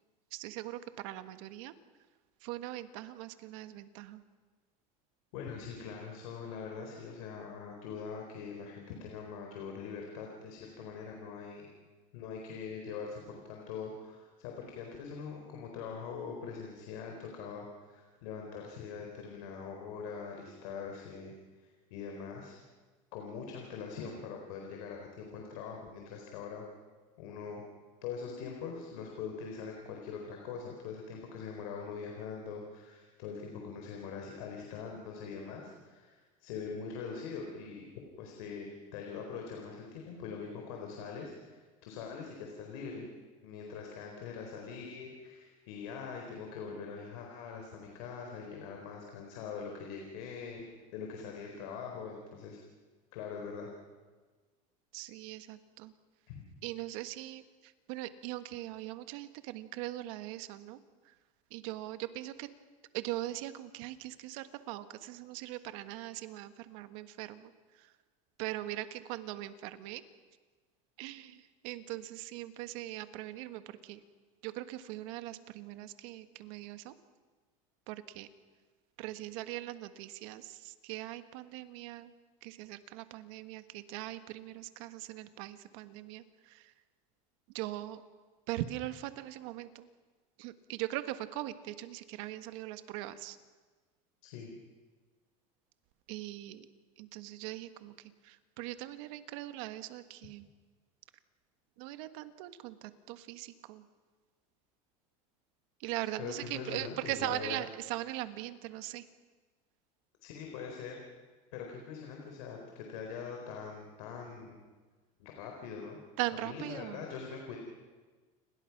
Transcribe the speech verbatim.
Estoy seguro que para la mayoría fue una ventaja más que una desventaja. Bueno, sí, claro, eso la verdad sí, o sea, ayuda a que la gente tenga mayor libertad, de cierta manera, no hay, no hay que llevarse por tanto, o sea, porque antes uno como trabajo presencial tocaba levantarse a determinada hora, alistarse y demás, con mucha antelación para poder llegar a tiempo al trabajo, mientras que ahora uno, todos esos tiempos los puede utilizar en cualquier otra cosa, todo ese tiempo que se demora uno viajando, todo el tiempo que uno se demora así alistándose y demás, se ve muy reducido y pues te, te ayuda a aprovechar más el tiempo. Y lo mismo cuando sales, tú sales y ya estás libre, mientras que antes era salir y, ay, tengo que volver a viajar hasta mi casa y llegar más cansado de lo que llegué, de lo que salí del trabajo. Entonces, claro, es verdad. Sí, exacto. Y no sé si, bueno, y aunque había mucha gente que era incrédula de eso, ¿no? Y yo, yo pienso que, yo decía como que, ay, que es que usar tapabocas, eso no sirve para nada, si me voy a enfermar, me enfermo. Pero mira que cuando me enfermé, entonces sí empecé a prevenirme, porque yo creo que fui una de las primeras que, que me dio eso, porque recién salí en las noticias que hay pandemia, que se acerca la pandemia, que ya hay primeros casos en el país de pandemia. Yo perdí el olfato en ese momento. Y yo creo que fue COVID, de hecho ni siquiera habían salido las pruebas. Sí, Y entonces yo dije como que, pero yo también era incrédula de eso, de que no era tanto el contacto físico. Y la verdad no pero sé qué, influ- eh, porque impresionante, la estaba en el, verdad. estaba en el ambiente, no sé. Sí, puede ser, pero qué impresionante, o sea, que te haya dado tan, tan rápido, ¿no? Tan A mí, la rápido. verdad, yo sí me cuidé.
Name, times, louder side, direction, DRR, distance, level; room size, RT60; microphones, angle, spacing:
voice 1, 0.3-1.7 2.4-4.2 54.9-55.9 56.6-60.8 61.0-61.1 61.5-62.5 62.9-67.9 68.4-70.0 71.0-74.0 74.4-76.9 77.9-78.3 79.0-82.1 82.4-86.7 87.5-88.0 88.5-89.9 90.4-93.4 96.1-96.7 97.0-100.5 101.8-103.8 105.8-109.0 116.2-117.1, right 15 dB, 70° right, 10 dB, 1.6 m, -41 dB
voice 2, 5.3-11.7 12.1-22.6 23.1-26.6 27.2-27.6 28.0-37.9 38.2-43.1 43.4-50.6 50.9-52.6 53.1-53.7 56.3-56.4 94.2-94.5 106.2-107.6 110.2-111.0 111.5-114.6 115.2-116.0 116.3-117.6, left 6 dB, 80° left, 1 dB, 4.2 m, -43 dB
29.5 x 21.0 x 6.0 m, 1.4 s
supercardioid pair, 130°, 18 cm